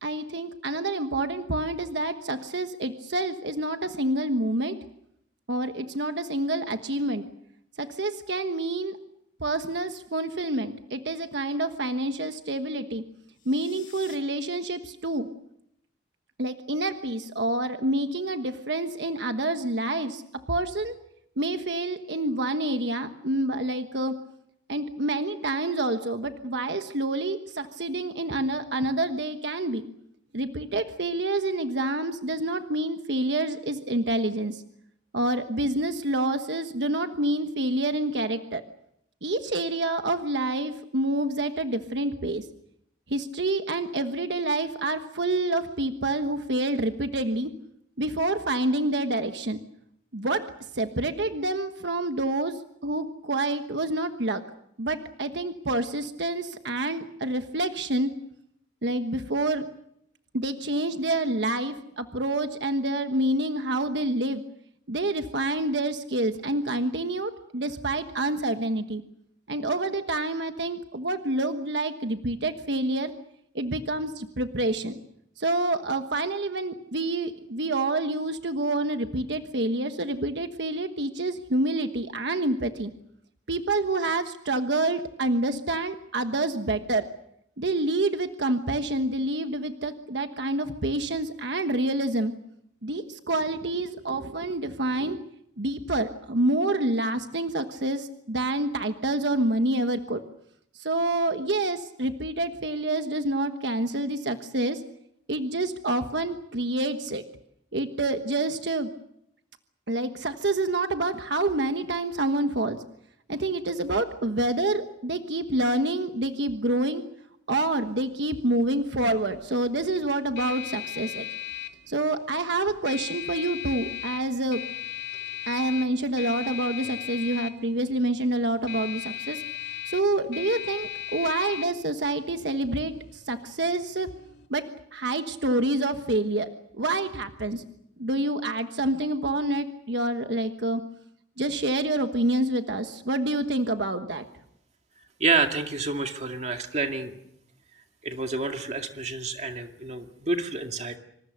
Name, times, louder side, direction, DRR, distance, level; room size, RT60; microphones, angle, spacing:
voice 1, 0.0-4.8 5.5-7.2 7.8-9.0 9.4-13.0 13.4-15.3 16.4-20.2 20.5-20.9 21.4-24.2 24.7-29.8 30.3-34.6 35.1-38.6 39.2-42.5 43.1-47.5 48.0-49.6 50.1-50.5 50.7-54.4 54.8-58.1 58.8-59.7 60.3-64.4 64.9-69.0 69.5-73.1 73.5-75.0 75.4-82.9 83.5-87.0 87.6-92.3 92.8-95.2 95.6-100.2 100.7-104.8 105.3-107.2 107.7-108.9 109.9-112.8 113.3-117.0 117.5-121.3 121.9-124.6 125.4-129.4 129.9-134.1 134.5-134.6 134.9-136.5 136.7-137.6 138.0-140.8 141.4-144.2, right 2 dB, 70° right, 7 dB, 1.3 m, -27 dB
sound 1, 13.3-14.2, left 10 dB, 45° left, 7.5 m, -50 dB
sound 2, 117.6-134.5, left 13 dB, 60° left, 2.7 m, -38 dB
voice 2, 145.2-147.1 148.0-151.0, right 4 dB, 35° right, 5 dB, 2.2 m, -28 dB
26.5 x 25.5 x 6.6 m, 0.74 s
head